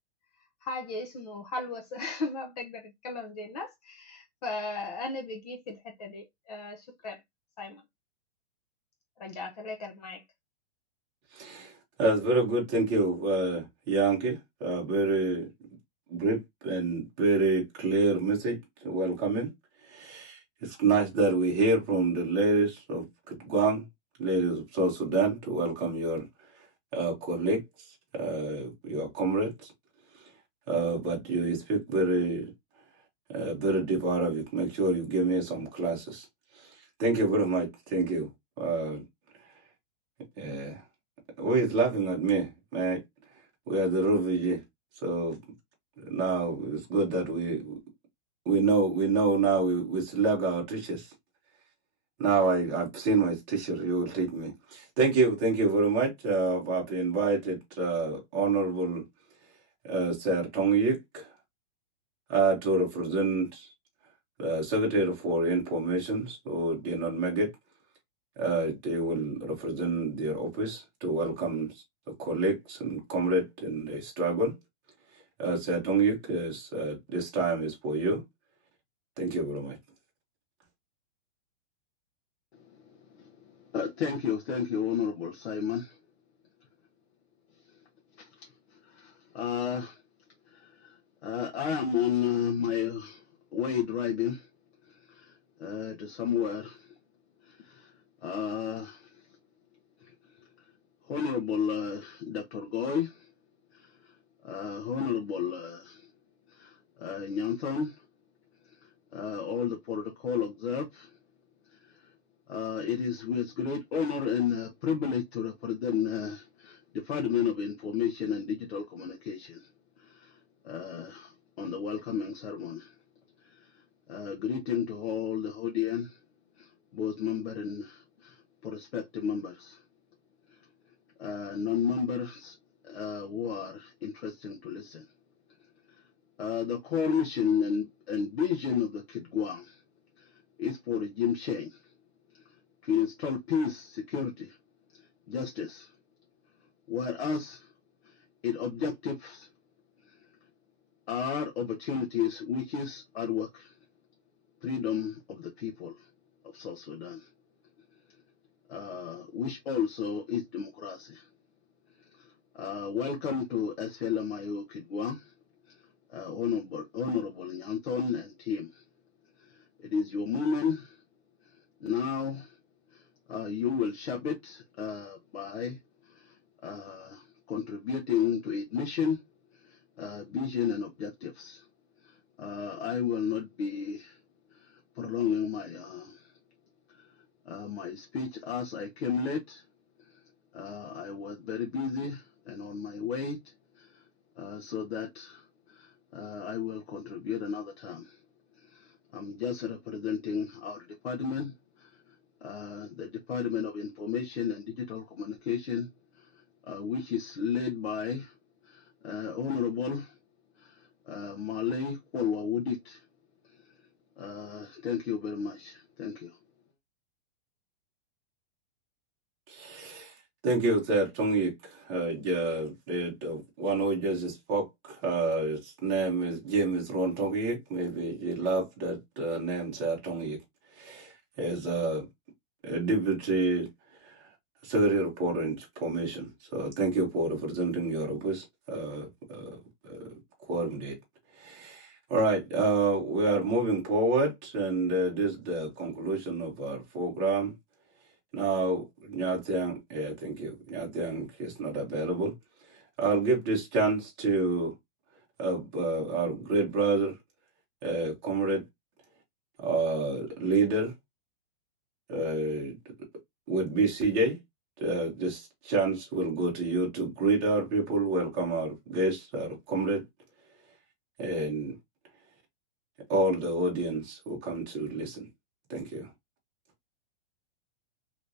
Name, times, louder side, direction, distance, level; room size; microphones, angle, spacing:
voice 1, 0.6-7.2 7.6-7.8 9.2-10.2, left 2 dB, 35° left, 0.7 m, -37 dB
voice 2, 11.3-11.7 12.0-15.5 16.1-19.5 19.9-23.8 24.2-26.3 26.9-27.6 28.1-29.5 30.7-32.5 33.3-36.2 37.0-38.3 38.6-39.0 40.4-40.8 41.4-43.0 43.7-44.6 45.0-45.4 46.1-47.7 48.4-51.1 52.2-59.0 59.8-61.3 62.3-63.7 64.4-67.5 68.4-71.7 72.2-74.6 75.4-78.2 79.2-79.8 219.5-220.1 220.4-230.4 230.8-232.0 232.6-233.7 234.1-234.2 234.6-239.5 239.9-240.0 240.5-241.0 241.4-247.5 248.3-252.3 253.0-254.7 255.4-257.1 257.8-258.6 259.6-260.9 262.1-262.8 263.5-264.4 264.8-270.0 271.2-271.7 273.1-275.3 275.7-276.1, right 3 dB, 25° right, 1.1 m, -28 dB
voice 3, 82.7-86.0 88.2-88.5 88.8-90.0 90.5-93.2 93.5-94.5 94.9-96.9 97.4-97.9 98.2-99.2 100.0-100.1 101.0-103.3 103.7-104.0 104.4-106.1 106.5-108.0 108.8-111.1 111.7-112.0 112.5-119.7 120.0-120.4 120.6-122.9 123.5-123.7 124.1-126.2 126.6-129.8 131.2-132.6 132.8-135.1 136.4-139.8 140.2-140.3 140.6-141.8 142.8-144.6 145.0-145.9 146.9-147.7 148.0-148.2 148.4-149.5 151.1-153.7 154.6-156.1 156.5-157.3 158.7-161.3 162.2-165.3 165.7-165.8 166.1-168.8 169.5-171.0 171.8-172.5 172.9-173.0 173.3-175.8 176.1-176.4 176.6-179.2 179.6-181.6 182.0-184.2 184.5-186.3 186.9-187.1 187.4-189.6 190.5-193.4 193.8-194.0 194.4-198.2 198.7-201.5 201.8-201.9 202.4-205.9 206.2-206.3 206.7-208.3 208.6-210.1 210.6-210.8 211.1-213.0 214.2-216.4, left 7 dB, 65° left, 0.9 m, -33 dB
3.2 x 3.1 x 2.6 m
hypercardioid pair, 170°, 34 cm